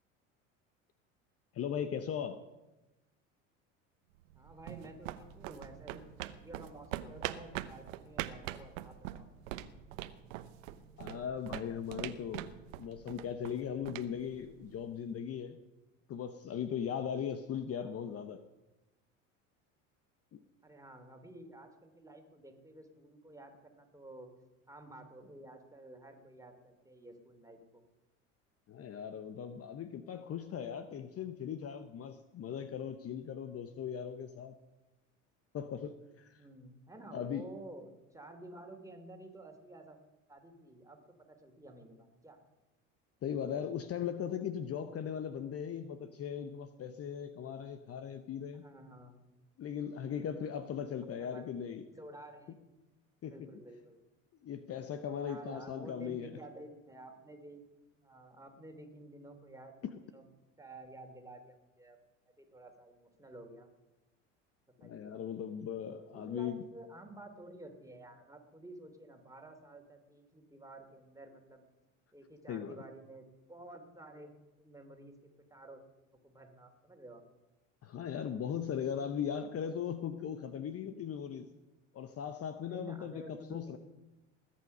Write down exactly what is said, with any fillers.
Hello भाई, कैसे हो आप? हाँ भाई, मैं तो ठीक हूँ। वैसे सर्दियों का मौसम चल रहा है, बाहर घूमने जाना हुआ था। आप बताओ। हाँ भाई, हमारी तो मौसम क्या चलेगी। हम लोग जिंदगी, जॉब जिंदगी है। तो बस अभी तो याद आ रही है स्कूल की यार, बहुत ज्यादा। अरे हाँ, अभी आजकल की लाइफ को देखते हुए स्कूल को याद करना तो आम बात हो गई। आजकल हर कोई याद करते हैं ये स्कूल लाइफ को। हाँ यार, मतलब अभी कितना खुश था यार, टेंशन फ्री था, मस्त मजा करो, चिल करो दोस्तों यारों के साथ। हम्म, है ना वो। अभी चार दीवारों के अंदर ही तो असली आजादी थी। अब तो पता चलती है हमें ये बात क्या। सही बात है यार, उस टाइम लगता था कि जो जॉब करने वाले बंदे हैं ये बहुत अच्छे हैं, इनके पास पैसे हैं, कमा रहे हैं, खा रहे हैं, पी रहे हैं। हाँ हाँ। लेकिन हकीकत में अब पता चलता है अपना यार कि मस्ती नहीं। से उड़ा रहे हैं। बिल्कुल बिल्कुल। ये पैसा कमाना हाँ इतना यार, आसान वो काम दिन नहीं भी है। क्या दिन है। आपने भी हाँ, आपने भी किन दिनों को याद किन दिनों का याद दिला दिया मुझे। अब मैं भी थोड़ा सा इमोशनल हो गया। हाँ बताइए। यार, मतलब अ, स्कूल आदमी। लाइफ आम बात थोड़ी होती है यार। आप खुद ही सोचिए ना, बारह साल तक एक ही दीवार के अंदर, मतलब एक ही सही चार बात है। दीवारी में बहुत सारे मेमोरीज के पिटारों को भरना। समझ रहे हो आप। हाँ यार, बहुत सारे, अगर आप भी याद करें तो वो खत्म ही नहीं होती मेमोरीज। और साथ साथ में ना, नहीं, मतलब एक अगर अफसोस रहे।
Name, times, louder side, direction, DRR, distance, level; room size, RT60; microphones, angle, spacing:
voice 1, 1.5-2.4 11.0-12.5 12.8-15.6 16.1-18.4 20.3-20.4 28.7-34.5 35.5-36.4 37.1-37.4 43.2-48.6 49.6-51.9 53.2-53.5 54.4-56.3 59.8-59.9 64.8-66.6 72.5-72.8 77.8-81.5 81.9-83.8, left 8 dB, 35° left, 10 dB, 0.9 m, -38 dB
sound 1, 4.2-15.0, right 13 dB, 75° right, 0.9 m, -44 dB
voice 2, 4.3-9.3 17.8-17.9 20.6-24.3 24.7-27.8 36.3-40.0 40.3-41.0 41.3-42.4 48.5-49.2 51.2-51.5 51.9-52.6 53.3-54.0 55.2-57.6 58.0-59.7 60.0-60.2 60.6-62.0 62.3-63.7 64.8-65.2 66.1-71.6 72.1-74.3 74.6-75.8 76.2-77.2 82.6-83.8, right 1 dB, 10° right, 4 dB, 2.9 m, -52 dB
20.0 x 8.6 x 5.5 m, 1.0 s
hypercardioid pair, 75°, 39 cm